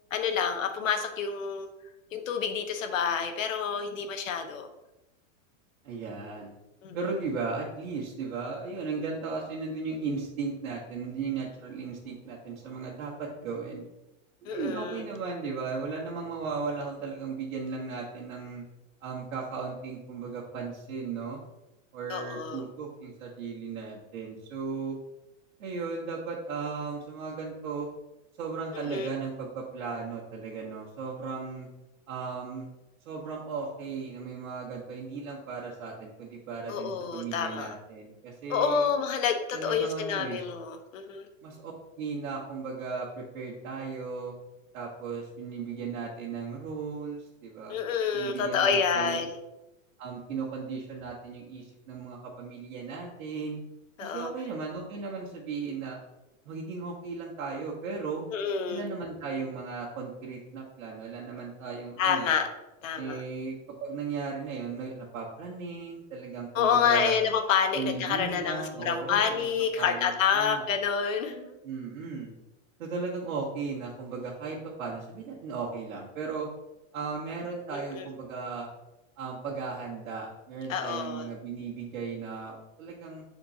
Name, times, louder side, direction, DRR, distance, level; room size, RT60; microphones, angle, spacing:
voice 1, 0.1-1.7 2.1-4.7 6.8-7.0 14.4-15.1 22.1-22.6 28.7-29.1 36.7-37.7 38.5-41.3 47.7-49.4 54.0-54.3 58.3-58.9 62.0-62.5 62.8-63.2 66.5-71.6 77.7-78.1 80.7-81.3, left 6 dB, 75° left, 6 dB, 1.1 m, -28 dB
voice 2, 5.8-6.5 6.9-13.8 14.4-18.6 19.0-21.4 21.9-25.0 25.6-27.9 28.4-31.7 32.1-32.7 33.0-38.9 39.5-40.4 41.4-44.3 44.7-47.7 48.1-49.2 50.0-53.6 54.0-56.0 56.4-58.2 58.7-62.3 63.0-67.2 67.7-69.5 69.8-70.6 71.6-72.3 72.8-76.5 76.9-78.7 79.2-83.2, right 4 dB, 75° right, -4 dB, 1.5 m, -36 dB
6.2 x 4.4 x 4.1 m, 0.95 s
supercardioid pair, 175°, 40 cm